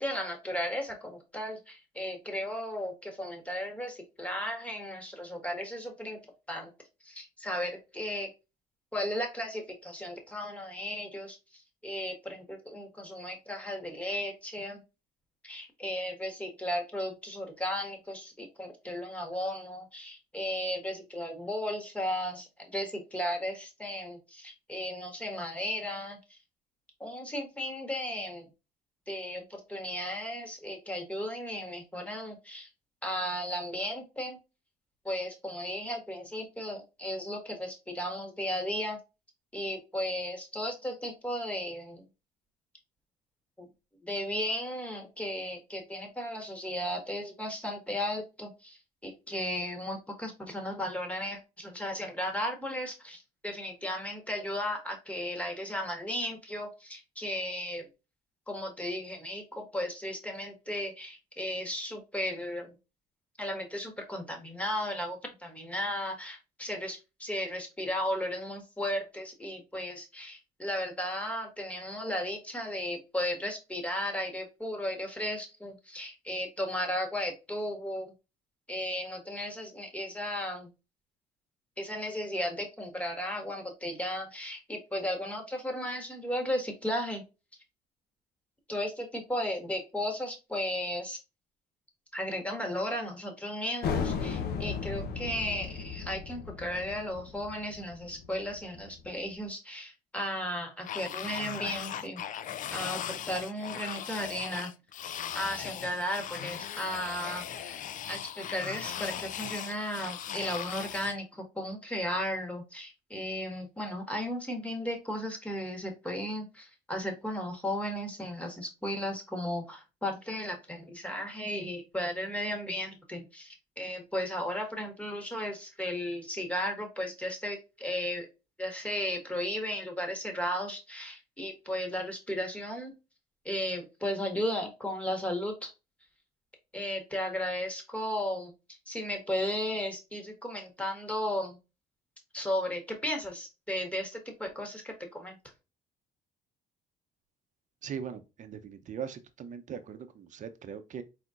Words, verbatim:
de la naturaleza como tal. Eh, creo que fomentar el reciclaje en nuestros hogares es súper importante. Saber eh, cuál es la clasificación de cada uno de ellos, eh, por ejemplo, el consumo de cajas de leche, eh, reciclar productos orgánicos y convertirlo en abono, eh, reciclar bolsas, reciclar este, eh, no sé, madera, un sinfín de, de oportunidades eh, que ayuden y mejoran al ambiente, pues como dije al principio, es lo que respiramos día a día y pues todo este tipo de, de bien que, que tiene para la sociedad es bastante alto y que muy pocas personas valoran eso. O sea, sembrar árboles definitivamente ayuda a que el aire sea más limpio, que como te dije, México pues tristemente es súper, el ambiente es súper contaminado, el agua contaminada, se, res- se respira olores muy fuertes y pues la verdad tenemos la dicha de poder respirar aire puro, aire fresco, eh, tomar agua de tubo, eh, no tener esa, esa esa necesidad de comprar agua embotellada y pues de alguna otra forma eso ayuda al reciclaje. Todo este tipo de, de cosas pues agregan valor a nosotros mismos y creo que hay que inculcarle a los jóvenes en las escuelas y en los colegios a, a cuidar el medio ambiente, a aportar un granito de arena, a sembrar árboles, a a explicarles para qué funciona el abono orgánico, cómo crearlo. Em, bueno, hay un sinfín de cosas que se pueden hacer con los jóvenes en las escuelas como parte del aprendizaje y cuidar el medio ambiente. Eh, pues ahora, por ejemplo, el uso es del cigarro, pues ya se, eh, ya se prohíbe en lugares cerrados y pues la respiración eh, pues ayuda con la salud. Eh, te agradezco si me puedes ir comentando sobre qué piensas de, de este tipo de cosas que te comento. Sí, bueno, en definitiva estoy totalmente de acuerdo con usted. Creo que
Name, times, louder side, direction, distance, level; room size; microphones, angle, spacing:
voice 1, 0.0-6.2 6.5-6.7 7.0-8.3 8.9-14.8 15.4-26.4 27.0-28.5 29.1-32.7 33.0-34.4 35.0-39.0 39.5-42.0 43.6-43.7 44.0-57.9 58.5-62.8 63.4-78.1 78.7-80.7 81.8-87.2 88.7-91.2 92.1-102.2 102.7-104.7 105.3-107.8 108.1-128.3 128.6-132.9 133.5-135.7 136.7-138.5 138.9-141.6 142.3-145.4, equal, 10° left, 1.8 m, -35 dB
sound 1, 93.8-99.1, left 6 dB, 70° left, 0.9 m, -35 dB
sound 2, 100.8-111.2, left 10 dB, 50° left, 0.5 m, -38 dB
voice 2, 147.8-151.0, right 7 dB, 45° right, 0.8 m, -40 dB
4.3 x 4.2 x 2.5 m
cardioid pair, 110°, 17 cm